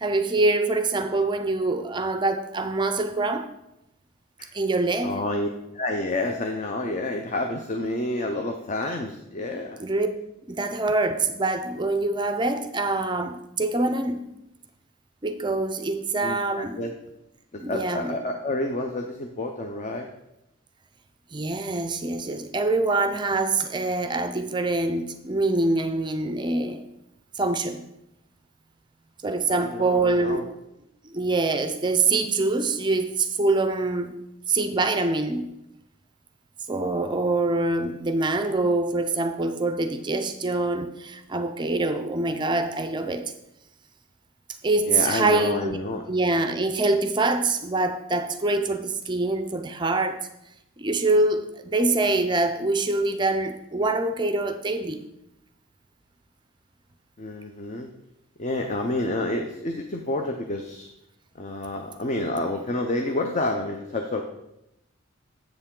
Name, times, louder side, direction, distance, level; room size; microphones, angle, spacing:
voice 1, 0.0-3.5 4.5-5.2 9.8-10.1 10.5-14.3 15.2-16.9 17.6-18.1 21.3-26.8 27.4-27.8 29.2-30.4 31.1-34.1 34.5-35.5 36.7-43.3 44.6-45.8 46.1-50.3 50.8-55.0, right 2 dB, 20° right, 0.4 m, -25 dB
voice 2, 5.0-5.5 5.7-9.8 16.2-16.9 17.5-20.1 29.5-30.5 44.9-46.0 57.2-57.9 58.4-60.9 61.4-64.2, left 2 dB, 35° left, 0.6 m, -29 dB
7.8 x 6.9 x 3.7 m
head